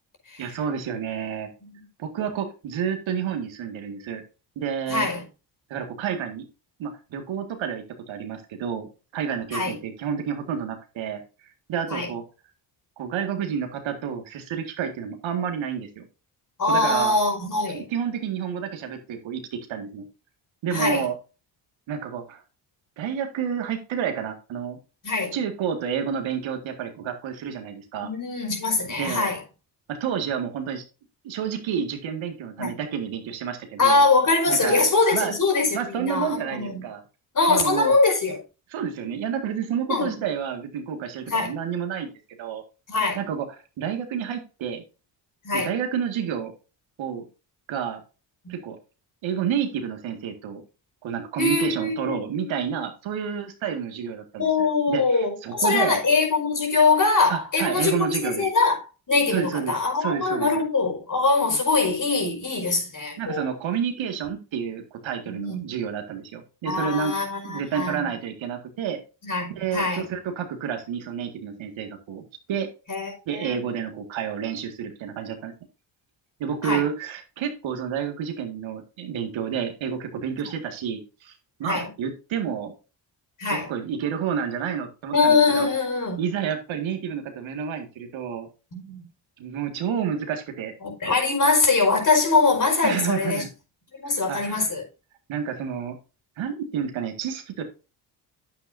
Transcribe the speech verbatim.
いや、そうですよね。僕はこう、ずーっと日本に住んでるんです。で、はい。だからこう、海外に、まあ、旅行とかでは行ったことありますけど、海外の経験っはい。て基本的にほとんどなくて、で、あとはい。こう、こう外国人の方と接する機会っていうのもあんまりないんですよ。あこうだから、あ、はい。基本的に日本語だけ喋ってこう生きてきたんですね。ではい。も、なんかこう、大学入ってぐらいかな、あの、はい。中高と英語の勉強ってやっぱりこう学校でするじゃないですか。うん、しますね。はで、い。まあ、当時はもう本当に正直受験勉強のためだはい。けに勉強してましたけど、ああ、わかります。いや、なんか、そうですよ、まあ、そうですよ、まあそんなもんじみんな。ゃないですうん。か。でうん、そんなもんももですよ。う、そうですよね。いや、なんか別にそのこと自うん。体は別に後悔してるとかはい。何にもないんですけど、はい。なんかこう、大学に入って、こう大はい。学の授業を、が、結構、英語ネイティブの先生と、こうなんかコへミュニケーションを取ろうえ。みたいな、そういうスタイルの授業だったんです。で、おお、そそれはなこで、英語の授業が、あ、はい、英語の英語の授業の先生が授業です。ネイティそうです、そうブの方。です。そうです、そああ、なるうです。ほど。ああ、もうすごいいい、いいですね。なんかそのコミュニケーションっていうこうタイトルのうん。授業だったんですよ。で、それをなん絶対に取らないあといけなくて、あ、はい、で、はい。そうすると各クラスにそのネイティブの先生がこう来て、へで、英語え。でのこう会話を練習するみたいな感じだったんですね。で、はい、僕、結構その大学受験の勉強で英語結構勉強してたし、まあはい、言ってもはい。結構いける方なんじゃないのって思ったんですけど、うんうんうん。いざやっぱりネイティブの方目の前にすると、もう超難しくて、わかりますよ。私ももうまさにそれでした。わかります、わかりあ、ます。なんかその、なんていうんですかね、知識と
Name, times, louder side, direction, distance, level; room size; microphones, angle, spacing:
voice 1, 0.4-1.5 2.0-4.2 4.6-5.1 5.7-6.5 6.8-11.2 11.7-12.2 13.0-16.1 16.7-17.2 17.7-20.1 20.6-21.1 21.9-22.4 23.0-24.8 25.3-28.1 29.0-29.3 29.9-30.8 31.2-34.0 34.5-34.8 35.1-35.3 35.7-37.0 37.5-37.9 38.7-42.1 42.4-42.6 43.1-44.8 45.5-46.5 47.0-47.2 47.7-48.0 48.5-48.8 49.2-50.6 51.0-56.0 57.3-58.5 59.3-60.5 63.2-67.1 67.4-69.0 69.5-72.2 72.5-72.7 73.3-75.5 76.4-82.7 83.5-85.7 86.2-88.5 89.4-90.7 92.8-93.5 94.1-94.7 95.3-96.0 96.4-97.6, right 7 dB, 70° right, 2.0 m, -30 dB
voice 2, 4.9-5.2 9.5-9.7 11.9-12.1 16.6-17.9 20.7-21.1 25.0-25.4 28.0-29.4 32.6-32.8 33.8-36.9 37.3-38.4 39.9-40.1 41.3-41.5 42.9-43.2 45.4-45.7 48.4-48.6 51.4-52.5 54.4-63.5 65.3-65.7 66.7-68.1 69.2-70.1 72.9-73.6 76.6-76.8 81.6-81.9 83.4-83.7 85.1-86.2 88.7-89.0 90.8-93.5 94.0-94.8, left 3 dB, 40° left, 5.1 m, -23 dB
9.8 x 8.6 x 2.7 m
supercardioid pair, 65°, 47 cm